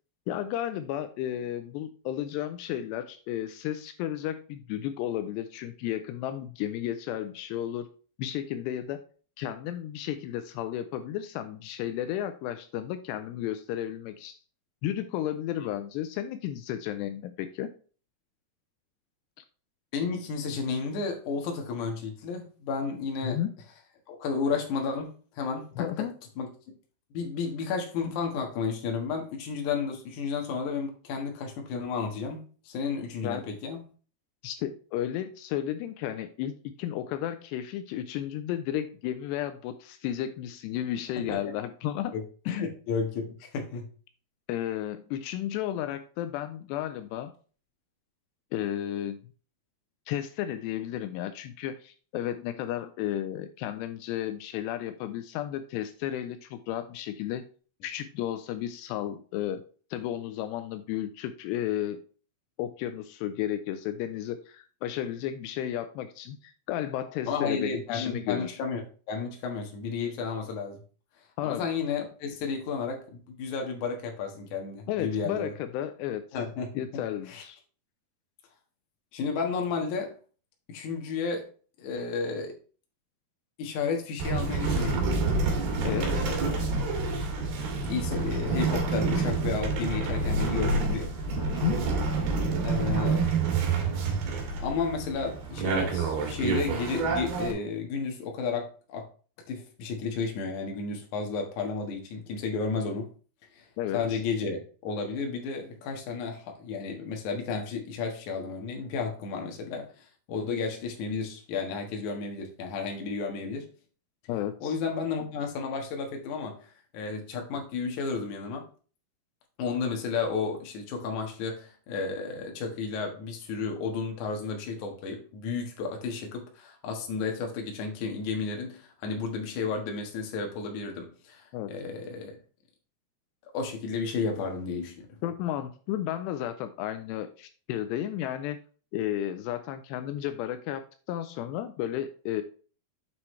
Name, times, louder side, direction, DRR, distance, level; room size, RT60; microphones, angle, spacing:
voice 1, 0.3-7.9 8.2-9.0 9.4-14.4 14.8-17.7 23.2-23.5 25.8-26.2 33.2-33.5 34.4-42.2 42.5-42.7 44.5-47.3 48.5-49.2 50.1-57.5 57.8-59.6 59.9-62.0 62.6-68.6 71.4-71.7 74.9-76.2 76.8-77.6 85.8-86.2 91.4-91.9 103.8-104.2 114.3-114.7 131.5-131.7 135.2-138.6 138.9-142.4, left 11 dB, 85° left, 10 dB, 2.7 m, -33 dB
voice 2, 19.9-23.4 24.1-25.9 26.4-26.5 27.1-32.4 32.7-33.8 41.3-41.4 42.1-42.2 42.5-43.9 67.3-70.8 71.4-75.5 76.3-77.4 79.1-80.1 80.7-81.5 81.8-82.6 83.6-85.2 85.8-86.6 87.8-91.1 92.6-93.2 94.6-99.1 99.5-103.1 103.5-103.7 103.9-113.7 114.6-118.6 119.6-132.3 133.5-135.1, left 5 dB, 60° left, 2 dB, 2.4 m, -32 dB
sound 1, 84.2-97.5, right 4 dB, 70° right, 3.4 m, -28 dB
7.7 x 6.0 x 3.1 m, 0.39 s
omnidirectional pair, 4.9 m